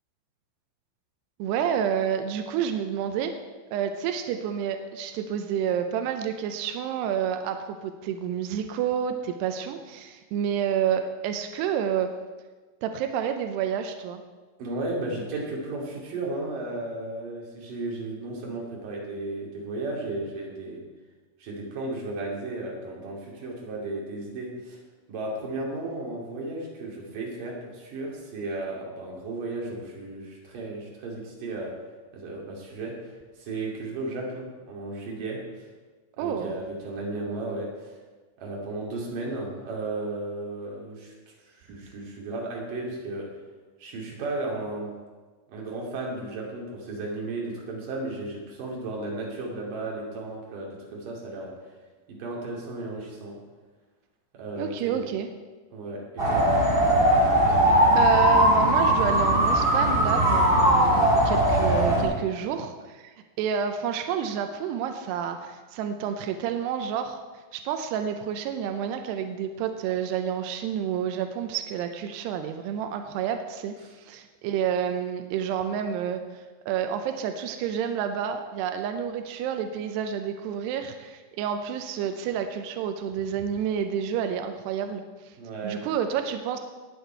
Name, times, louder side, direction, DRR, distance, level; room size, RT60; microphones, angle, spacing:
voice 1, 1.4-3.3 3.7-12.1 12.8-14.2 36.2-36.5 54.6-55.3 58.0-67.2 67.5-85.0 85.6-86.6, right 8 dB, 85° right, 7 dB, 2.3 m, -29 dB
voice 2, 14.6-20.8 21.4-24.8 25.1-31.7 32.1-33.1 33.4-35.6 36.2-37.9 38.4-41.1 41.5-43.3 43.8-44.9 45.5-51.5 52.1-53.4 54.3-55.1 55.7-56.5 61.8-62.3 73.8-73.9 85.4-85.8, right 2 dB, 50° right, -3 dB, 3.8 m, -34 dB
sound 1, 56.2-62.0, equal, 20° right, 1.8 m, -20 dB
19.0 x 8.5 x 4.5 m, 1.3 s
omnidirectional pair, 5.6 m